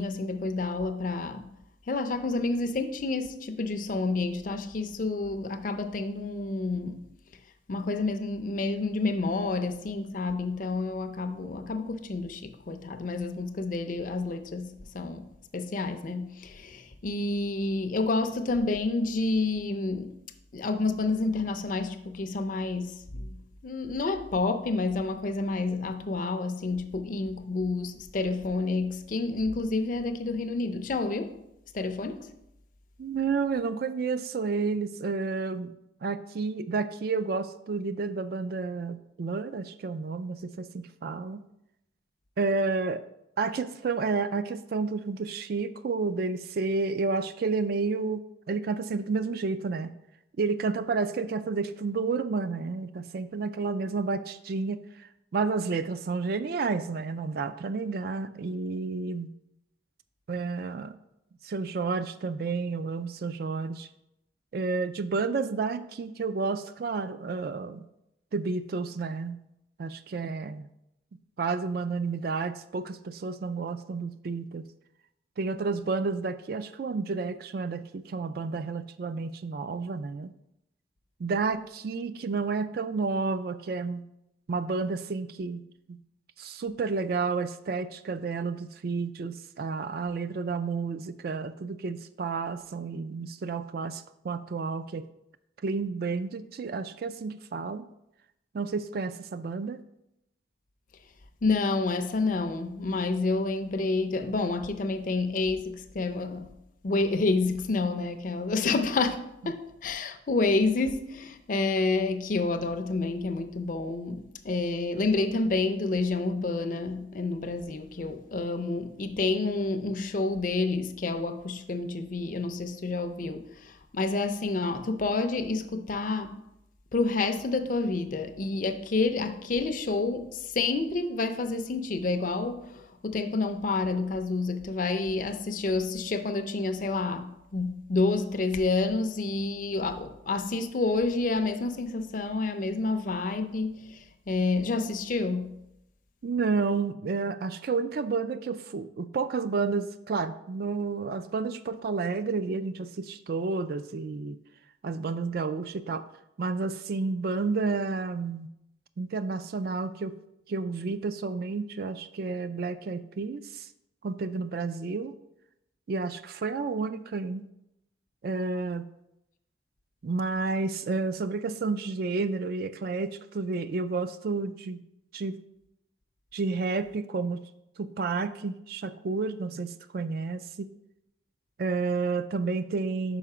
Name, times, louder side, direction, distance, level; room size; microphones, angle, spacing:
voice 1, 0.0-1.5 1.9-7.0 7.7-15.3 15.5-20.2 20.5-31.4 31.7-32.3 101.4-106.5 106.8-126.4 126.9-145.6, left 3 dB, 45° left, 0.4 m, -29 dB
voice 2, 33.0-35.7 36.0-41.4 42.4-43.0 43.4-49.9 50.4-59.3 60.3-60.9 61.4-63.9 64.5-67.9 68.3-69.4 69.8-70.7 71.4-74.6 75.4-80.3 81.2-84.1 84.5-85.6 85.9-86.0 86.4-95.0 95.6-97.9 98.5-99.8 146.2-154.4 154.8-156.1 156.4-158.5 159.0-160.1 160.5-163.7 164.0-165.1 165.9-167.4 168.2-168.9 170.0-174.8 175.1-175.4 176.3-177.5 177.8-180.7 181.6-183.2, right 4 dB, 50° right, 0.3 m, -31 dB
5.6 x 4.9 x 4.8 m
head